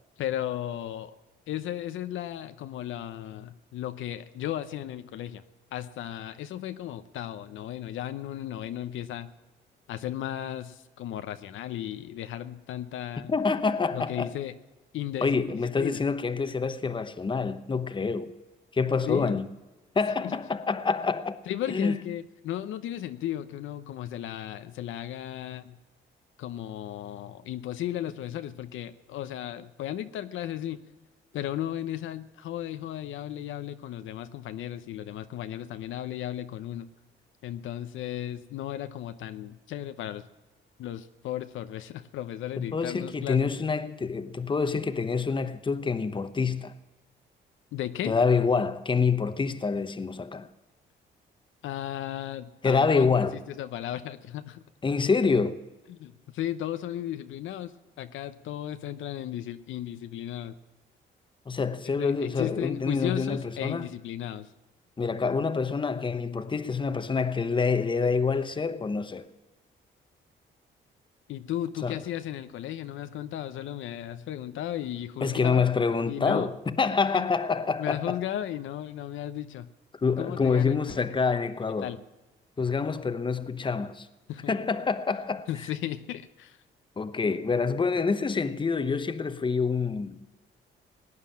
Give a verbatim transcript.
Pero ese, ese es la, como la, lo que yo hacía en el colegio. Hasta, eso fue como octavo, noveno. Ya en un noveno empieza a ser más como racional y dejar tanta, lo que dice, Oye, me estás indisciplina. diciendo que antes eras irracional. No creo. ¿Qué pasó, Sí, Dani? sí. Sí, porque es que no, no tiene sentido que uno como se la, se la haga como imposible a los profesores, porque, o sea, podían dictar clases, sí, pero uno en esa jode y jode y hable y hable con los demás compañeros y los demás compañeros también hable y hable con uno. Entonces, no era como tan chévere para los, los pobres profes- profesores Te puedo decir dictarnos que clases. tenías una, te, te puedo decir que tenías una actitud que mi portista. ¿De Te daba qué? igual, que mi portista le decimos acá. Ah, Te daba tampoco igual. existe esa palabra acá. ¿En serio? Sí, todos son indisciplinados. Acá todos entran en disci- indisciplinados. O sea, te estoy hablando, Existen, o sea, un existen término de una juiciosos e persona. indisciplinados. Mira, acá una persona que mi portista es una persona que le, le da igual ser o no ser. ¿Y tú, O tú qué sea, hacías en el colegio? No me has contado, solo me has preguntado y es que no me has juzgado. Y preguntado. no, me has juzgado y no, no me has dicho. Co- ¿Cómo te Como iba en el decimos colegio? acá en ¿Qué Ecuador, tal? juzgamos pero no escuchamos. Sí. Ok, verás, bueno, en ese sentido yo siempre fui un,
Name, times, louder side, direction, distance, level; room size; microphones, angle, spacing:
voice 1, 0.2-1.1 1.5-5.4 5.7-9.3 9.9-13.3 13.9-14.5 14.9-16.0 19.1-19.4 20.2-20.4 21.5-25.8 26.4-30.8 31.3-36.9 37.4-40.3 40.8-43.5 47.7-48.2 51.6-53.1 53.5-54.6 55.9-60.6 62.0-64.5 71.3-75.6 76.1-76.5 77.1-77.2 77.8-79.7 80.2-81.1 81.8-82.0 84.3-84.5 85.5-86.6, left 12 dB, 80° left, 0.8 m, -35 dB
voice 2, 13.3-14.3 15.2-18.3 18.7-19.5 19.9-21.4 21.7-22.0 42.6-46.7 48.1-50.5 52.6-53.4 54.8-55.6 61.5-63.9 65.0-69.3 71.8-72.0 75.2-78.2 80.0-82.0 82.6-84.1 84.5-85.5 87.0-90.2, left 5 dB, 25° left, 1.0 m, -27 dB
18.0 x 9.7 x 7.3 m
cardioid pair, 90°, 20 cm